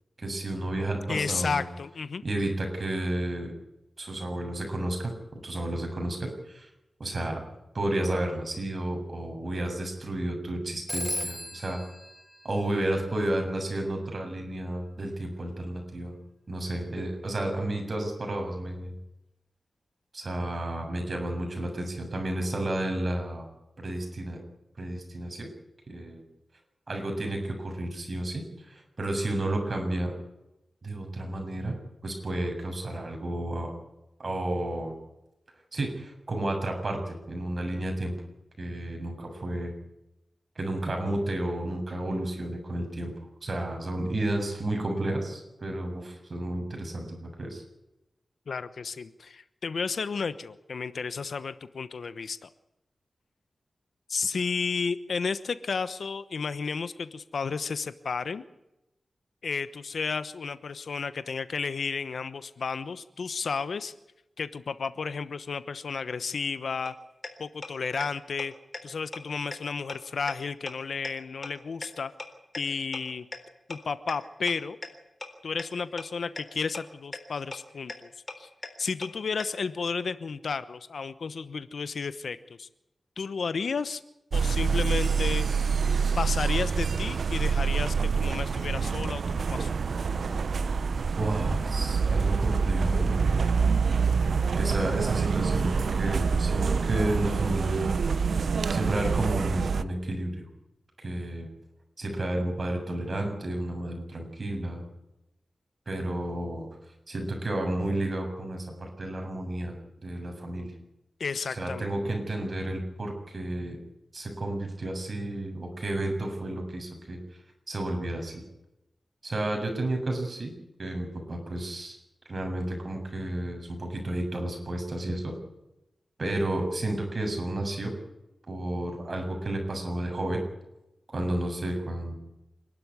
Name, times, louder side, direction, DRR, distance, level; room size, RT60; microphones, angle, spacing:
voice 1, 0.2-1.6 2.2-3.5 4.0-5.1 5.4-6.7 7.0-7.4 7.7-11.8 12.4-16.2 16.5-18.9 20.1-23.5 23.8-24.4 24.8-25.5 25.9-26.2 26.9-30.1 30.8-31.8 32.0-33.7 34.2-35.0 35.7-38.1 38.6-39.7 40.6-43.1 43.4-47.6 91.2-93.3 94.5-97.9 98.7-100.4 101.0-101.5 102.0-104.8 105.9-106.7 107.1-109.7 110.0-110.7 111.6-113.8 114.1-117.2 117.7-118.4 119.2-120.5 120.8-122.0 122.3-125.3 126.2-127.9 128.5-130.4 131.1-132.1, right 1 dB, 50° right, 3 dB, 7.5 m, -31 dB
voice 2, 1.1-2.2 48.5-52.5 54.1-58.4 59.4-63.9 64.4-66.9 67.4-68.5 68.8-72.1 72.6-73.3 73.7-74.8 75.4-78.1 78.4-78.5 78.8-82.7 83.2-84.0 84.3-85.5 86.2-89.7 111.2-111.9 112.2-112.5, left 5 dB, 80° left, 13 dB, 1.0 m, -32 dB
Telephone, 10.9-13.4, equal, ahead, 1.3 m, -37 dB
sound 1, 66.8-66.9 67.2-67.3 67.6-67.7 68.0-68.1 68.4-68.5 68.7-68.8 69.1-69.2 69.5-69.6 69.9-70.0 70.3-70.4 70.7-70.8 71.0-71.1 71.4-71.5 71.8-71.9 72.2-72.3 72.5-72.6 72.9-73.0 73.3-73.4 73.7-73.8 74.1-74.2 74.5-74.6 74.8-74.9 75.2-75.3 75.6-75.7 76.0-76.1 76.4-76.5 76.7-76.8 77.1-77.2 77.5-77.6 77.9-78.0 78.3-78.4 78.6-78.7 79.0-79.1 79.4-79.5, left 2 dB, 35° left, 3.8 m, -36 dB
sound 2, 84.3-99.8, right 5 dB, 80° right, 0.8 m, -26 dB
26.5 x 12.5 x 9.7 m, 0.91 s
wide cardioid pair, 70°, 0 cm